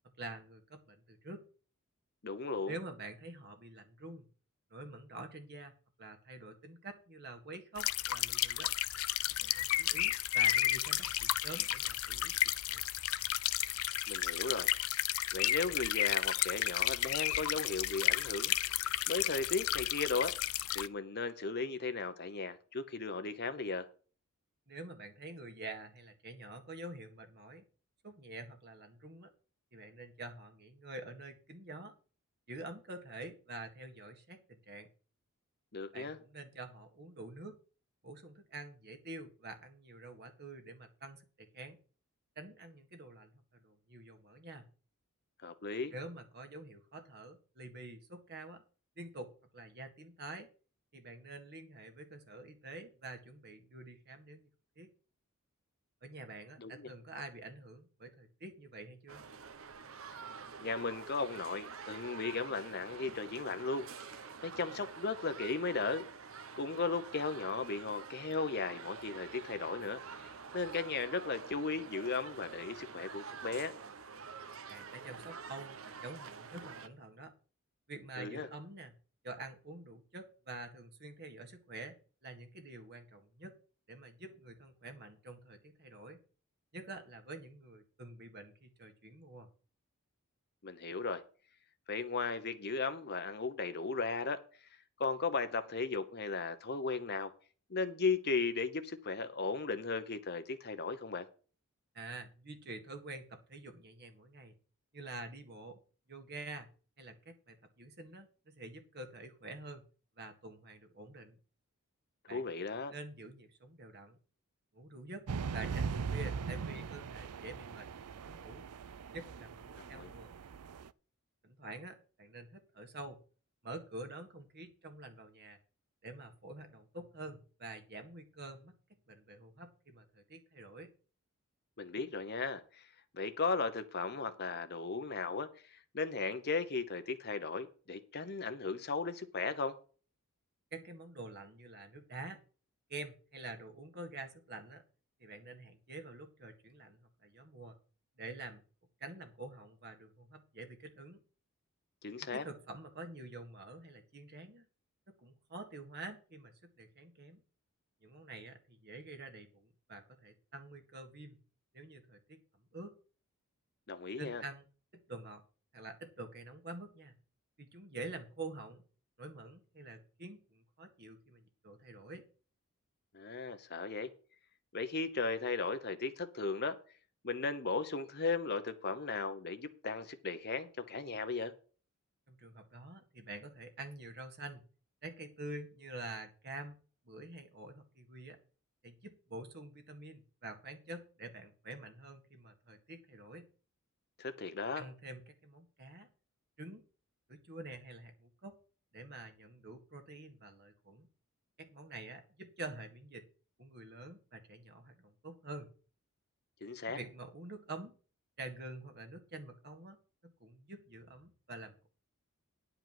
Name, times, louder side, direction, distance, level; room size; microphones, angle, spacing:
voice 1, 0.0-1.4 2.7-4.3 4.7-8.7 9.4-12.4 12.6-12.8 24.7-27.6 28.0-29.3 29.7-31.9 32.5-34.9 35.9-37.6 38.0-41.8 42.4-44.7 45.9-48.6 49.0-50.5 50.9-54.9 56.0-59.3 74.7-77.4 77.9-78.9 79.2-82.0 82.2-83.6 83.9-86.2 86.7-89.5 102.0-104.5 104.9-105.8 106.1-106.7 107.0-109.8 110.2-111.4 112.3-112.5 112.8-114.2 114.7-118.6 119.1-120.3 121.4-123.2 123.6-125.6 126.0-128.8 129.1-130.9 140.7-142.4 142.9-144.8 145.2-147.8 148.2-148.6 149.0-151.2 152.2-154.7 155.1-157.4 158.0-161.4 161.7-162.4 162.7-163.0 164.2-165.4 165.7-167.2 167.6-168.8 169.2-172.3 182.3-184.6 185.0-186.8 187.1-188.4 188.8-193.5 194.7-196.1 196.6-196.8 197.3-198.6 198.9-201.1 201.6-203.3 203.6-205.7 206.9-207.9 208.4-210.0 210.2-211.9, right 2 dB, 45° right, 1.8 m, -48 dB
voice 2, 2.2-2.8 14.1-14.7 15.3-20.3 20.7-23.9 35.7-36.2 45.4-45.9 56.6-56.9 60.6-63.9 64.4-66.0 66.6-73.7 78.2-78.5 90.6-91.2 91.9-94.4 95.0-97.3 97.7-101.3 112.3-112.9 119.8-120.1 131.8-132.9 133.1-139.8 152.0-152.4 163.9-164.4 173.1-174.1 174.7-176.8 177.2-181.5 194.2-194.8 206.6-207.0, left 4 dB, 45° left, 0.9 m, -36 dB
sound 1, 7.8-20.9, left 13 dB, 65° left, 0.5 m, -32 dB
sound 2, 59.1-76.9, right 5 dB, 65° right, 0.9 m, -48 dB
sound 3, 115.3-120.9, right 5 dB, 85° right, 0.5 m, -40 dB
10.5 x 4.9 x 7.7 m
head